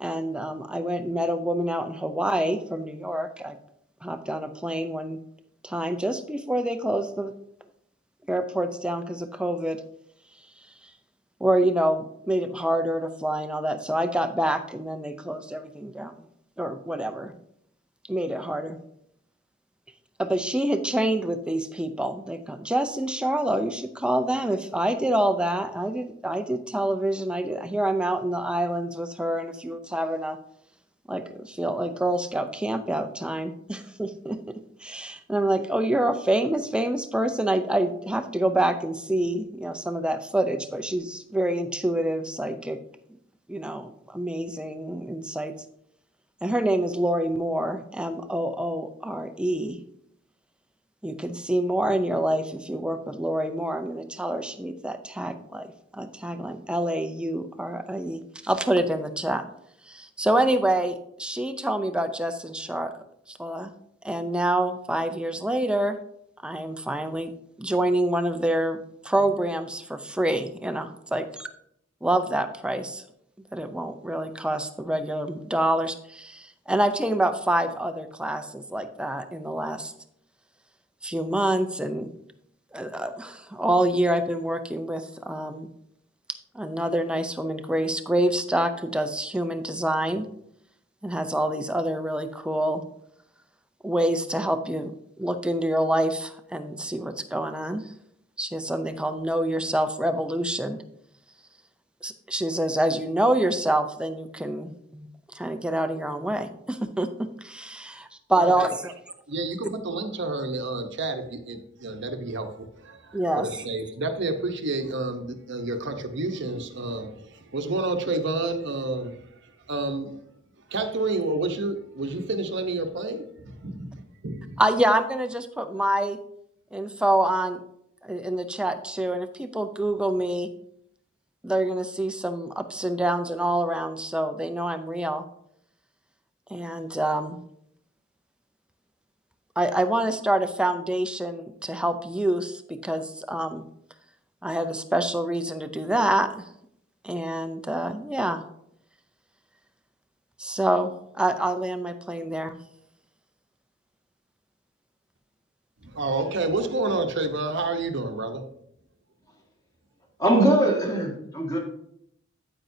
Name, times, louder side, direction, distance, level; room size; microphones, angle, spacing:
voice 1, 0.0-3.6 4.0-5.2 5.6-7.3 8.3-9.8 11.4-16.2 16.6-17.3 18.1-18.8 20.2-30.4 31.1-42.8 43.5-45.5 46.4-49.8 51.0-55.7 55.9-59.4 59.9-62.9 63.3-63.7 64.0-66.0 66.4-67.3 67.6-68.8 69.0-71.5 72.0-73.0 73.5-79.9 81.0-82.1 82.7-85.7 86.5-90.3 91.0-92.8 93.8-94.9 95.2-97.8 98.4-100.8 102.0-108.9 113.1-113.5 124.6-126.2 126.7-127.6 128.0-130.5 131.4-135.2 136.5-137.4 139.6-143.6 144.4-146.4 147.0-148.4 150.4-150.9 151.2-152.6, right 1 dB, 5° right, 0.5 m, -27 dB
voice 2, 108.4-108.7 109.3-119.2 119.7-120.1 120.7-124.6 155.8-158.4, right 2 dB, 65° right, 0.9 m, -29 dB
voice 3, 160.2-161.6, right 1 dB, 20° left, 1.8 m, -21 dB
9.0 x 8.9 x 2.7 m
head